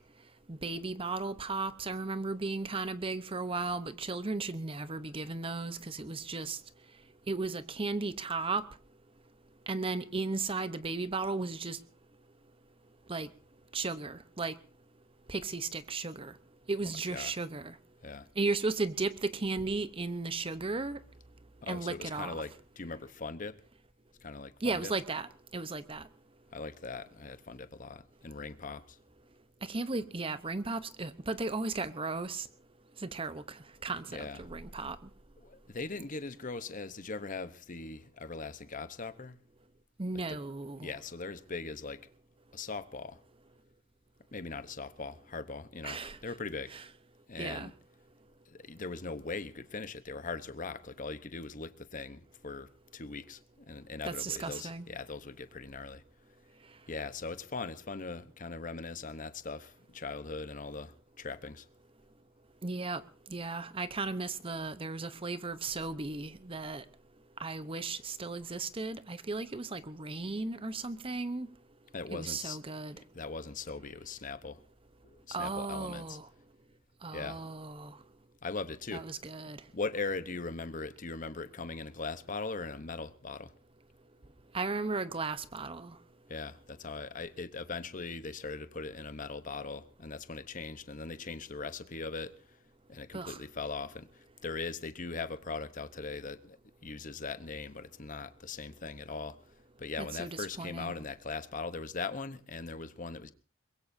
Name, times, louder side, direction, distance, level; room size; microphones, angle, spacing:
voice 1, 0.5-6.6 7.3-8.6 9.7-11.8 13.1-13.3 13.7-14.6 15.3-16.3 16.7-17.8 18.4-21.0 21.7-22.4 24.6-26.1 29.6-32.5 33.0-35.1 40.0-40.9 45.8-46.2 46.7-46.8 47.4-47.7 54.0-54.8 62.6-63.0 63.3-66.8 67.4-71.5 72.1-73.0 75.3-76.3 77.0-78.0 78.9-79.6 84.5-86.0 93.1-93.4 100.0-100.9, right 3 dB, 25° right, 0.8 m, -35 dB
voice 2, 21.6-23.6 24.2-24.9 26.5-29.0 34.1-34.4 35.4-39.4 40.8-42.0 42.5-43.2 44.3-46.7 47.3-47.7 48.5-53.4 53.7-56.0 56.9-61.7 71.9-72.6 72.9-74.6 75.0-76.2 77.1-77.5 78.4-79.1 79.7-83.5 86.3-92.6 92.9-99.5 99.8-103.3, left 4 dB, 40° left, 0.9 m, -40 dB
23.0 x 21.5 x 2.7 m
head